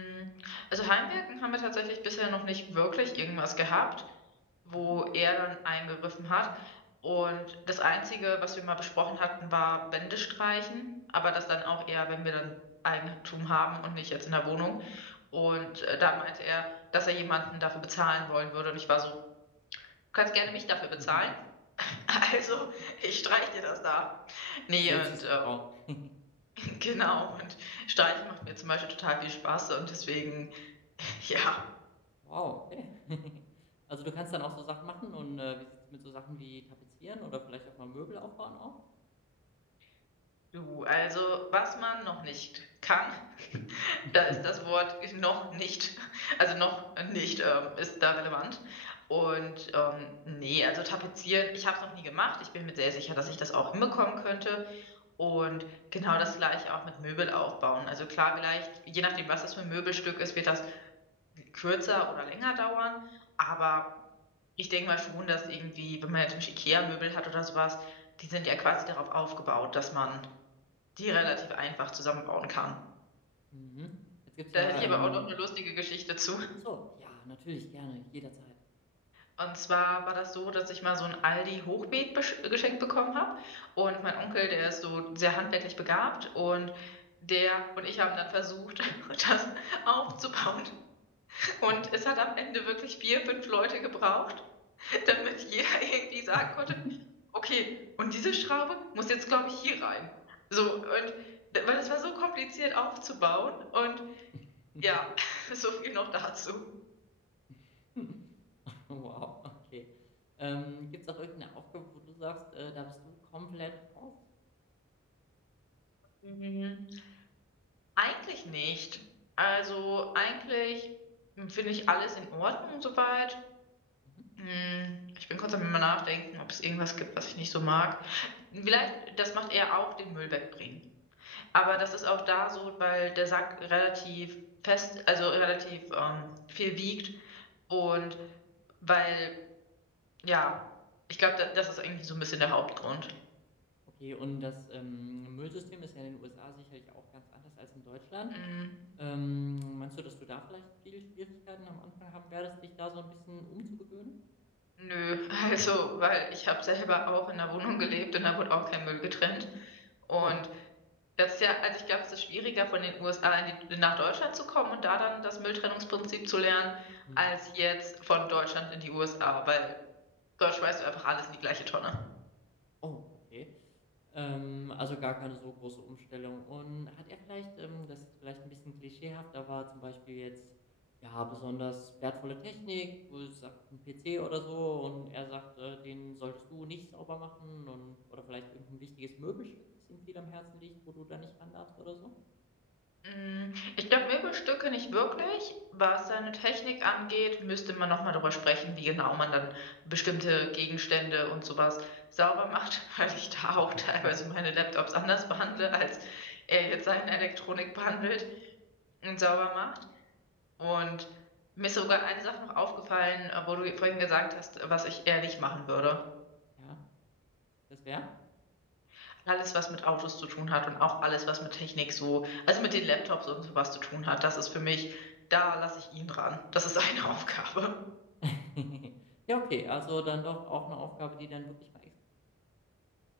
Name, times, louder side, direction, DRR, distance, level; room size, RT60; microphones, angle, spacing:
voice 1, 0.0-3.9 4.7-10.9 11.1-12.5 12.8-16.6 16.9-19.2 20.1-20.8 21.1-21.3 21.8-25.4 26.6-30.7 31.0-31.6 40.5-54.9 55.2-60.9 61.4-63.0 63.4-63.8 64.6-70.2 71.0-72.8 74.5-76.5 79.4-90.7 91.3-94.3 94.8-96.6 97.3-97.7 98.0-100.1 100.5-104.3 104.8-106.6 116.2-117.0 118.0-119.0 119.4-120.9 121.4-123.3 124.4-130.8 131.2-134.3 134.6-138.1 138.8-139.3 140.2-140.6 141.2-143.1 148.3-148.7 154.8-159.8 160.1-160.4 161.2-169.7 170.4-171.9 193.0-208.2 209.0-209.7 210.6-211.0 211.6-216.0 218.9-227.7, left 3 dB, 80° left, 8 dB, 0.7 m, -31 dB
voice 2, 24.9-25.6 25.9-26.1 32.2-33.3 33.9-36.6 37.0-38.7 44.0-44.1 53.2-53.3 73.5-73.9 74.4-75.3 76.6-78.5 96.3-96.9 104.3-104.4 104.7-104.8 108.0-108.2 108.7-109.8 110.4-114.1 124.0-124.1 144.0-146.8 147.1-148.3 149.0-152.5 152.8-154.1 160.2-160.3 167.1-167.3 172.8-173.0 173.3-173.5 174.1-180.3 181.0-189.5 189.9-192.1 216.6-216.8 217.7-218.0 227.4-227.5 228.2-228.9 229.3-232.0, left 2 dB, 30° left, 7 dB, 0.4 m, -41 dB
9.2 x 3.5 x 3.5 m, 0.90 s
head